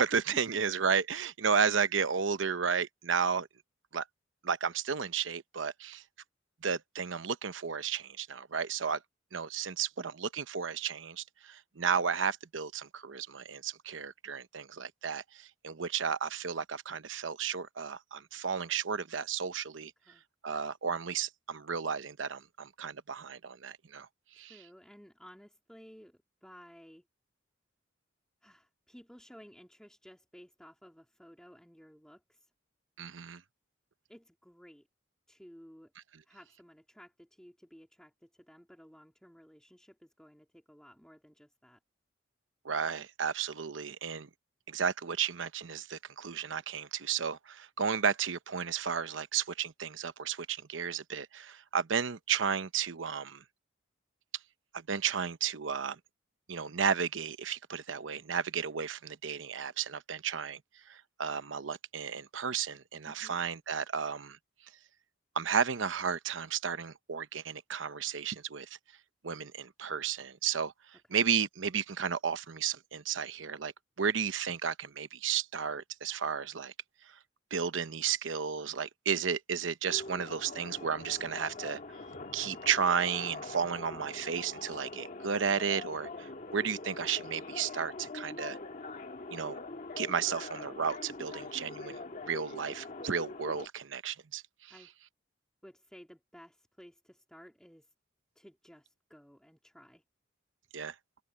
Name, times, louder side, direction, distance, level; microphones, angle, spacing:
voice 1, 0.0-3.5 3.9-4.0 4.4-6.0 6.6-9.0 9.3-19.9 20.4-24.1 24.4-24.6 33.0-33.4 42.6-44.3 44.7-53.4 54.7-56.0 56.5-60.6 60.9-64.4 65.3-68.8 69.2-73.7 74.0-76.7 77.1-77.2 77.5-81.8 82.3-88.6 89.3-89.6 90.0-92.0 92.3-94.7 100.7-100.9, right 6 dB, 85° right, 0.8 m, -33 dB
voice 2, 24.3-27.0 28.4-32.5 34.1-34.9 35.3-35.9 36.2-41.8 63.1-63.4 71.1-71.2 94.7-94.9 95.6-97.9 98.4-100.0, equal, 5° left, 1.8 m, -56 dB
New London Underground Victoria Line Euston PA, 79.9-93.7, left 3 dB, 45° left, 1.5 m, -43 dB
head